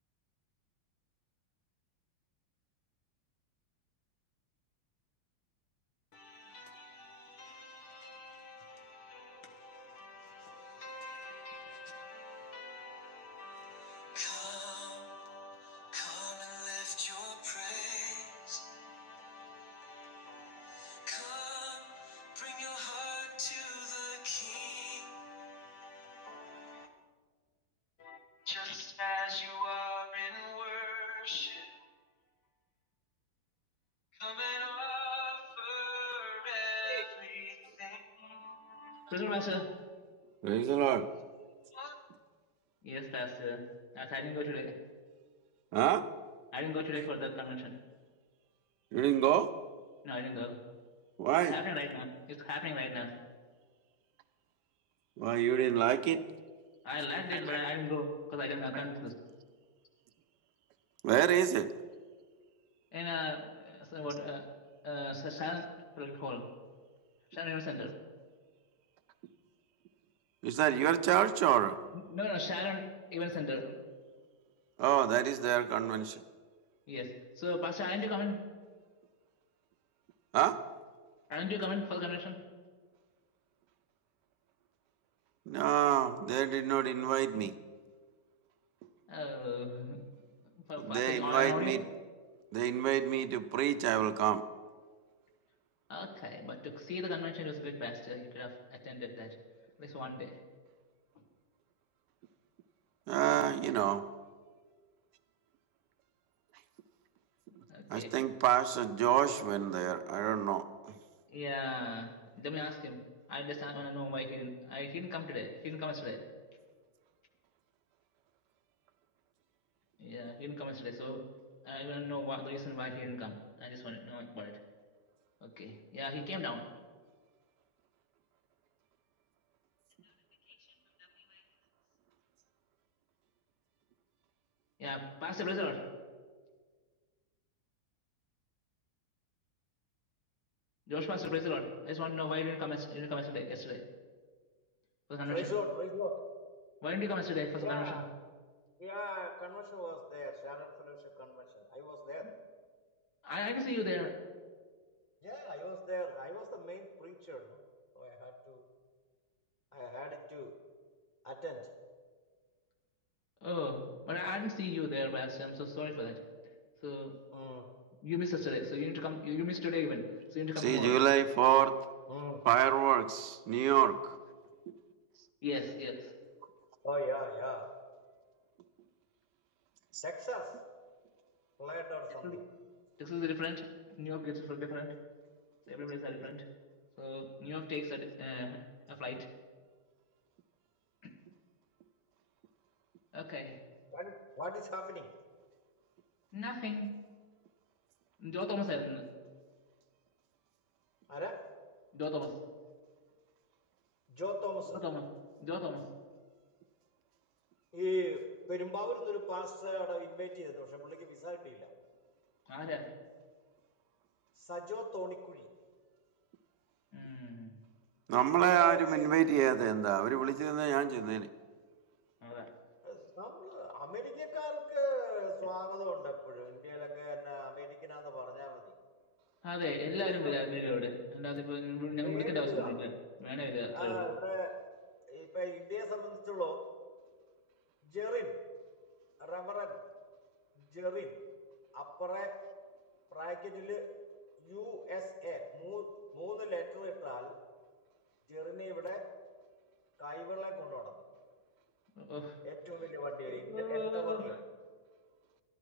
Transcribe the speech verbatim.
Just as you are in worship, come and offer everything. Praise the Lord, Pastor. Praise the Lord. Yes, Pastor. I didn't go today. Huh? I didn't go today for the convention. You didn't go? No, I didn't go. Why? It's happening right now. It's happening right now. Why, you didn't like it? I liked it, but I didn't go because I didn't attend. Where is it? In a so what uh, uh, Shan Hall, Shannon Center. Is that your church or? No, no, Shannon Event Center. Oh, that is their convention. Yes. So, Pastor, aren't you coming? Huh? Aren't you coming for the convention? No, they did not invite me. Uh, they invite me. They invite me to preach. I will come. Okay, but to see the convention was a bit faster. You could have attended that at least one day. Uh, you know. Okay. I think Pastor Josh went there. I don't know. Yeah, let me ask him. I just want to know why he didn't. I he didn't come today. He didn't come yesterday. Yeah, he didn't come yesterday. So I don't know what the reason why he didn't come. I just want to know about it. Okay. Yeah, he came down. Yeah, Pastor Brother. Josh Pastor, praise the Lord. I just want to know why you didn't come, you didn't come yesterday. yesterday. Praise the Lord, praise the Lord. Why didn't you come yesterday for the yeah. convention? Yeah, convention was there, Shannon Fellowship Convention. I was there. I, I can see you there. Yeah, I was there. I was the main preacher. So I had to, I had to attend. Oh, but I didn't see you there, Pastor. I'm so sorry for that. So, mm. You missed yesterday, so you need to come. You missed today even. So you need to come. See, tomorrow. July fourth, mm. fireworks, New York. Yes, yes. Oh yeah, yeah. Texas, flight or something. Texas is different. New York is different. Every place are different. So New York takes a, uh, a flight. Okay. What, what is happening? Nothing. Joe Thomas ആയിരുന്നു. ആരാ? ജോ Thomas. ജോ Thomas. ജോ Thomas. ജോ Thomas. ഈ പെരുമ്പാവൂരിൽ നിന്ന് ഒരു pastor അവിടെ invite ചെയ്തിട്ടുണ്ട്, പക്ഷെ പുള്ളിക്ക് വിസ കിട്ടിയില്ല. ആരാ? സജോ തോണിക്കുഴി. നമ്മളെ ആരും ഇൻവൈറ്റ് ചെയ്യാതെ എന്താ? അവര് വിളിച്ചിരുന്ന ഞാൻ ചെന്നേനെ. അമേരിക്കക്കാർക്ക് സ്വാഗതമുണ്ട് എപ്പോഴും. ഇന്ത്യയിലൊക്കെ തന്നെ അമേരിക്കനാന്ന് പറഞ്ഞാൽ മതി. അതെ, എല്ലാവരും ഇപ്പൊ ഇന്ത്യയെ സംബന്ധിച്ചുള്ള Jerin reverend Jerin അപ്പറെ ബ്രാക്കറ്റില് U S A മൂന്ന് ലെറ്റർ ഇട്ടാൽ ജെറിനെ ഇവിടെ കൈവെള്ളം കൊണ്ടുപോകണം. ഏറ്റവും വലിയ വണ്ടി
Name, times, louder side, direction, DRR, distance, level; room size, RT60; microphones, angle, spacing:
voice 1, 6.1-26.9 28.0-31.9 34.1-39.7 41.7-41.9 42.8-43.6 43.9-44.8 46.5-47.8 50.0-50.6 51.4-53.2 56.8-59.1 62.9-64.5 64.8-65.7 66.0-66.5 67.3-68.0 71.9-73.7 76.9-78.4 81.3-82.4 89.1-90.0 90.5-91.7 95.9-99.4 99.8-100.4 101.2-101.3 103.2-103.4 107.7-108.1 111.3-113.0 113.3-116.2 120.0-121.2 121.6-124.6 125.4-126.7 130.5-130.6 131.0-131.4 134.8-135.8 140.9-143.8 145.1-145.5 146.8-148.0 152.2-152.3 153.2-154.1 163.4-166.2 166.8-167.1 168.0-170.1 170.3-171.0 175.4-176.1 182.2-182.4 183.0-184.9 185.7-186.5 187.0-189.3 191.0-191.1 193.1-193.6 196.3-196.9 198.2-199.1 201.9-202.4 204.7-205.1 205.4-205.9 212.5-212.9 216.9-217.5 222.2-222.5 229.4-232.9 233.2-234.1 252.0-252.4 253.3-254.3, left 3 dB, 60° left, 2 dB, 1.8 m, -38 dB
voice 2, 40.4-41.1 45.7-46.0 48.9-49.5 51.2-51.5 55.2-56.2 57.3-57.6 61.0-61.7 70.4-71.8 74.8-76.2 80.3-80.6 85.5-87.5 90.8-91.8 92.5-94.4 103.1-104.0 107.9-110.9 170.6-171.7 172.4-174.2 179.9-180.0 218.1-221.3, right 11 dB, 75° right, 11 dB, 1.1 m, -28 dB
voice 3, 145.3-146.1 147.6-148.0 148.8-152.2 155.2-157.6 158.0-158.6 159.7-160.5 161.2-161.6 167.3-167.6 172.1-172.4 176.8-177.6 180.0-180.5 181.6-182.4 193.9-195.1 201.1-201.3 204.1-204.8 207.7-208.2 208.5-211.7 214.4-215.4 218.4-219.0 222.8-228.7 230.0-230.4 232.0-232.7 233.7-234.5 235.1-236.6 237.8-238.3 239.2-239.8 240.7-241.2 241.7-242.3 243.1-243.9 244.4-245.8 246.1-247.3 248.3-249.0 250.0-250.9 252.4-254.3, left 1 dB, 90° left, 1 dB, 0.4 m, -39 dB
12.5 x 11.0 x 4.8 m, 1.5 s
omnidirectional pair, 2.1 m